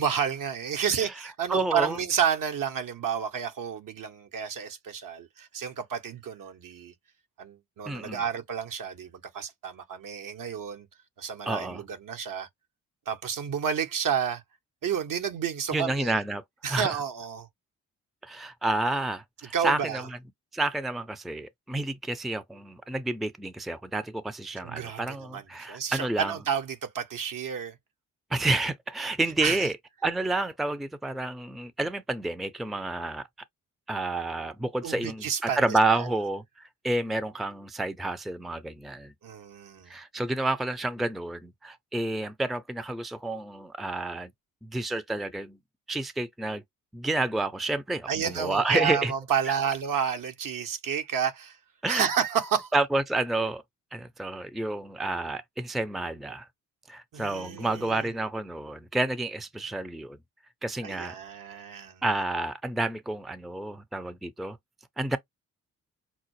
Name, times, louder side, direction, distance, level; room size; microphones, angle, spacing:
voice 1, 0.0-6.9 7.4-10.9 11.2-12.5 13.1-14.4 14.8-16.2 16.6-17.5 19.5-20.0 24.6-27.7 29.4-29.7 34.8-35.6 35.9-36.1 39.2-39.9 48.1-51.6 51.9-52.7 57.1-58.1 60.8-62.0, right 7 dB, 55° right, 1.0 m, -30 dB
voice 2, 1.5-2.0 7.9-8.2 11.5-11.8 15.7-16.4 16.7-17.0 18.2-20.2 20.5-26.4 28.3-29.8 30.0-33.2 33.9-36.4 36.8-39.1 39.9-44.3 44.6-45.6 45.9-46.6 46.9-49.1 49.5-49.6 51.8-52.1 52.7-53.6 53.9-56.5 56.9-60.2 60.6-61.2 62.0-64.6 65.0-65.2, right 2 dB, ahead, 0.6 m, -29 dB
5.9 x 2.0 x 3.1 m
hypercardioid pair, 40°, 39 cm